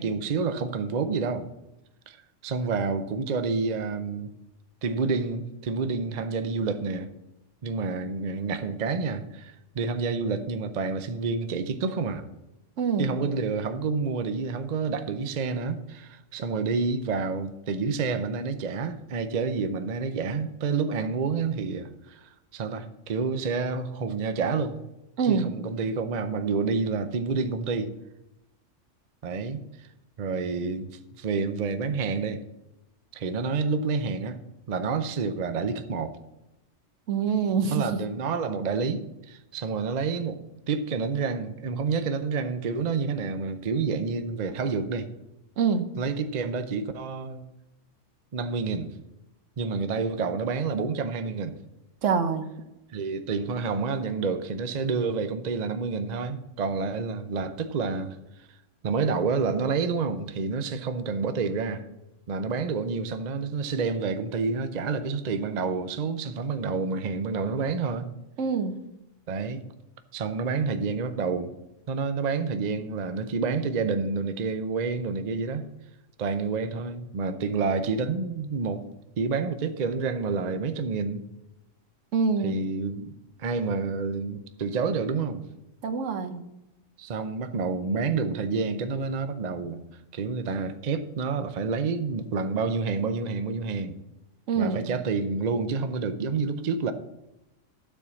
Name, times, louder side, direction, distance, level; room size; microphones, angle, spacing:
voice 1, 0.0-1.5 2.1-2.2 2.4-4.3 4.8-7.1 7.6-12.3 13.0-24.8 25.2-27.9 29.2-29.9 30.2-32.4 33.1-34.4 34.7-36.2 37.7-40.4 40.7-45.1 46.0-47.4 48.3-49.0 49.6-51.6 52.9-58.2 58.8-61.8 62.3-68.1 69.3-69.7 70.1-71.5 71.9-75.7 76.2-78.8 79.2-81.2 82.4-83.1 83.4-85.4 87.0-89.8 90.1-94.0 94.5-96.9, right 4 dB, 45° right, 0.6 m, -29 dB
voice 2, 12.8-13.1 25.2-25.5 37.1-38.0 45.6-45.9 52.0-52.5 68.4-68.8 82.1-82.6 85.8-86.4 94.5-94.9, right 6 dB, 75° right, 1.2 m, -25 dB
12.5 x 4.5 x 7.0 m
omnidirectional pair, 1.3 m